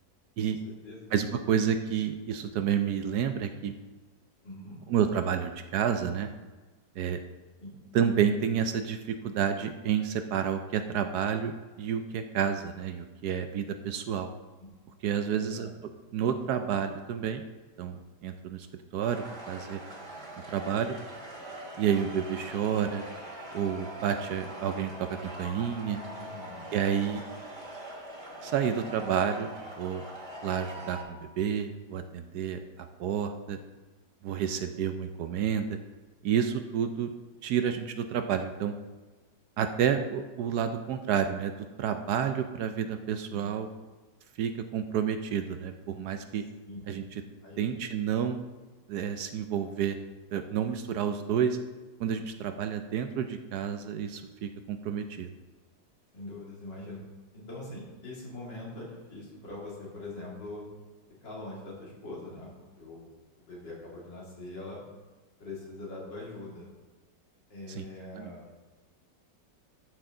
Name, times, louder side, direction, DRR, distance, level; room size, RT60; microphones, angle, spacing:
voice 1, 0.4-1.1 4.4-4.8 7.6-7.7 14.6-14.7 15.3-15.7 26.1-26.6 43.3-43.5 46.6-46.8 47.4-47.8 56.1-57.0 57.3-60.6 61.2-63.1 63.3-64.8 65.4-66.7 67.5-68.4, left 2 dB, 75° left, -5 dB, 3.3 m, -43 dB
voice 2, 1.1-3.7 4.9-6.3 7.0-7.2 7.9-14.3 15.0-15.7 16.1-17.4 17.8-18.7 18.9-19.8 20.5-21.0 21.8-23.0 23.5-26.0 26.7-27.2 28.4-29.5 29.8-30.1 30.4-33.6 34.2-35.8 36.2-37.1 37.4-38.7 39.6-41.5 41.8-43.7 44.4-46.4 46.9-47.0 47.6-48.4 48.9-50.0 50.3-51.6 52.0-55.3 67.7-67.8 68.1-68.3, right 8 dB, 70° right, 8 dB, 1.1 m, -30 dB
sound 1, 19.0-31.0, right 1 dB, 45° right, 2.1 m, -42 dB
13.5 x 6.4 x 3.8 m, 1.2 s
omnidirectional pair, 1.9 m